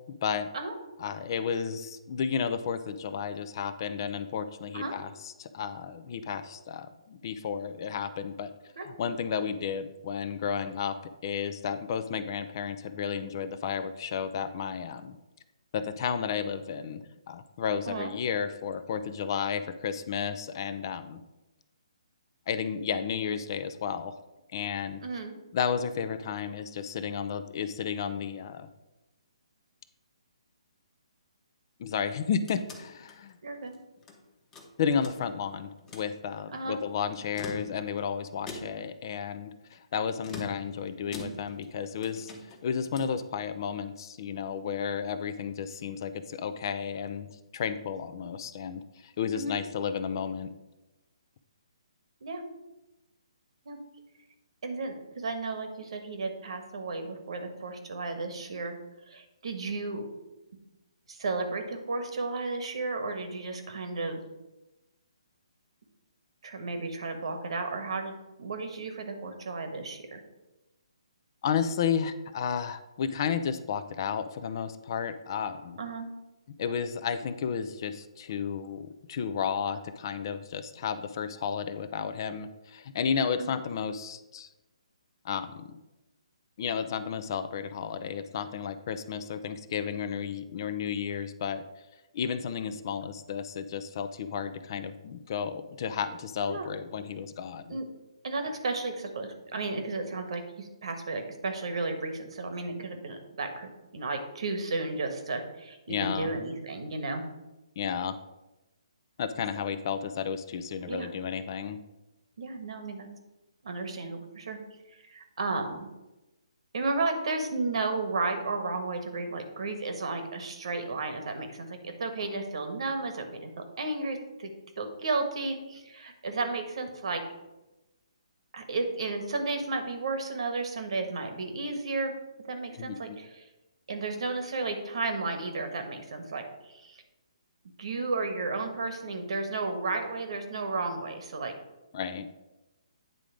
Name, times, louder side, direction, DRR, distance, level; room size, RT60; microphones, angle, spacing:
voice 1, 0.1-0.5 1.0-8.5 8.9-11.0 11.2-15.2 15.7-21.2 22.5-24.2 24.5-25.0 25.5-28.7 31.8-33.3 34.8-42.3 42.6-50.5 71.4-75.8 76.5-84.5 85.2-85.8 86.6-91.6 92.1-97.8 105.9-106.3 107.8-108.2 109.2-111.8 132.7-133.2 141.9-142.3, left 7 dB, 45° left, 11 dB, 0.5 m, -32 dB
voice 2, 25.0-25.3 33.4-33.7 36.5-36.8 49.3-49.6 52.2-52.5 53.6-53.8 54.6-58.8 59.1-60.1 61.1-64.2 66.4-70.2 75.8-76.1 83.4-83.5 96.5-96.7 97.7-97.9 98.2-107.2 110.9-111.1 112.4-113.1 113.6-114.6 114.9-115.9 116.7-127.2 128.5-132.1 132.5-133.4 133.9-137.0 137.8-141.5, right 3 dB, 65° right, 6 dB, 1.3 m, -33 dB
sound 1, 32.1-34.2 34.5-35.5 35.8-36.1 37.2-38.0 38.5-39.0 40.2-41.7 42.0-43.2, left 2 dB, 15° left, 1.0 m, -43 dB
9.1 x 3.8 x 5.0 m, 1.0 s
hypercardioid pair, 145°, 3 cm